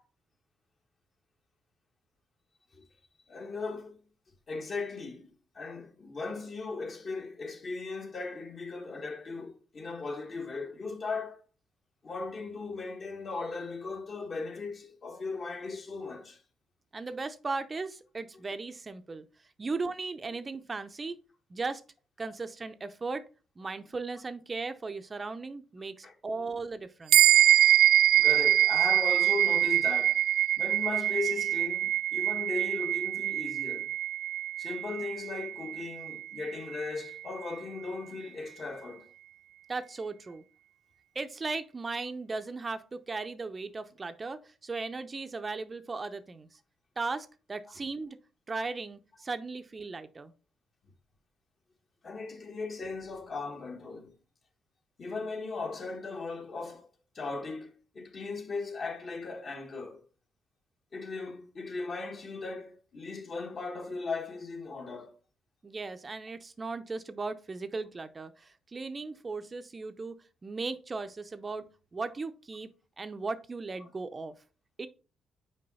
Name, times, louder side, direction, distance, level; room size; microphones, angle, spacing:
voice 1, 3.3-4.0 4.5-5.3 5.5-11.4 12.0-16.4 26.0-26.5 28.1-30.2 30.6-33.9 34.6-39.1 52.0-54.1 55.0-56.9 57.1-60.0 60.9-65.1, left 3 dB, 45° left, 1.5 m, -37 dB
voice 2, 16.9-19.3 19.6-21.2 21.5-21.8 22.2-23.2 23.6-27.4 39.7-40.4 41.1-46.6 47.0-48.2 48.5-50.3 65.6-70.2 70.4-74.3 74.8-74.9, right 3 dB, 30° right, 0.6 m, -37 dB
sound 1, 27.1-36.8, right 12 dB, 85° right, 0.4 m, -25 dB
5.5 x 4.7 x 4.1 m
cardioid pair, 90°, 0 cm